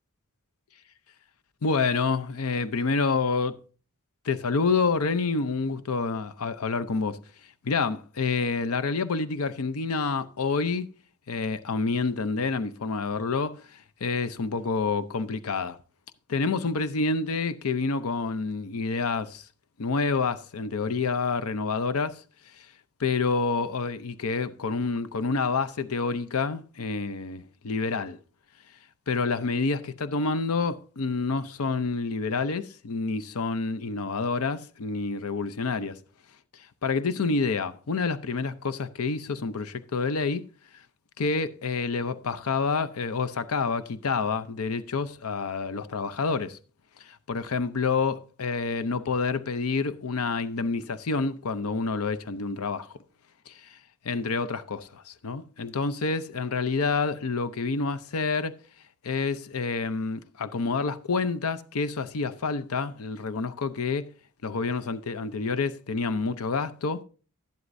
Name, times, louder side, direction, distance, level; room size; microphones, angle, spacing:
voice 1, 1.6-3.6 4.2-7.2 7.6-10.9 11.3-15.8 16.3-19.5 19.8-22.2 23.0-28.2 29.1-36.0 36.8-40.5 41.2-46.6 47.0-53.0 53.5-53.8 54.0-58.6 59.0-64.1 64.4-67.0, left 4 dB, 75° left, 0.6 m, -28 dB
12.0 x 11.0 x 2.6 m
head